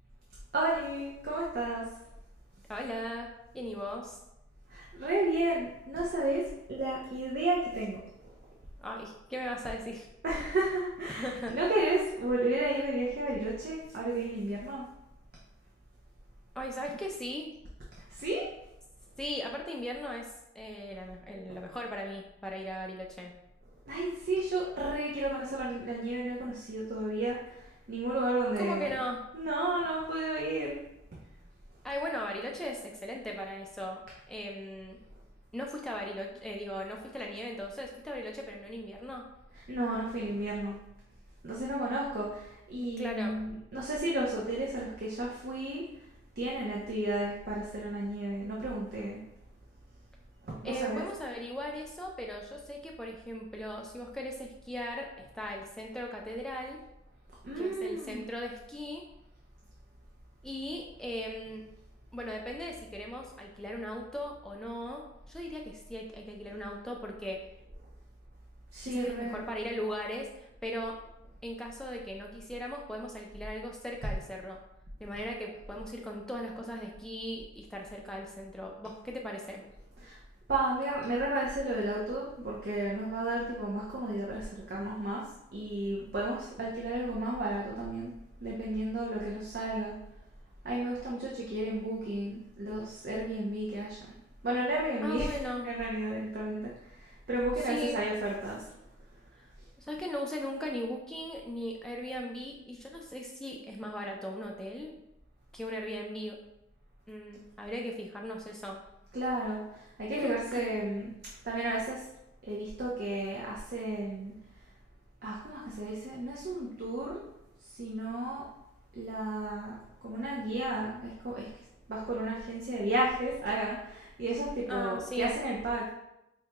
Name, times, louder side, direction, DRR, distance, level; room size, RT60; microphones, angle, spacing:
voice 1, 0.5-1.9 4.7-6.4 6.7-8.3 10.2-14.9 18.0-18.5 23.9-29.0 29.3-30.8 39.7-40.7 41.4-46.1 46.4-49.2 50.4-51.0 57.4-58.2 68.7-69.4 80.0-80.2 80.5-85.2 85.5-88.1 88.4-89.9 90.6-94.1 94.4-98.7 109.1-111.1 111.4-112.0 112.4-114.3 115.2-117.2 117.6-118.4 118.9-121.5 121.9-125.8, right 1 dB, 50° right, -3 dB, 0.5 m, -33 dB
voice 2, 2.7-4.2 8.8-10.1 11.1-11.5 16.6-17.5 19.2-23.3 28.6-29.2 31.8-34.0 34.3-35.0 35.5-39.2 43.0-43.4 50.6-55.1 55.3-56.8 57.6-59.0 60.4-61.6 62.1-67.4 68.9-70.9 71.4-74.6 75.0-79.6 95.0-95.7 97.7-98.0 99.8-104.9 105.5-106.4 107.1-108.8 110.2-110.8 124.7-125.3, equal, 5° left, -1 dB, 0.3 m, -38 dB
4.6 x 2.2 x 2.9 m, 0.86 s
head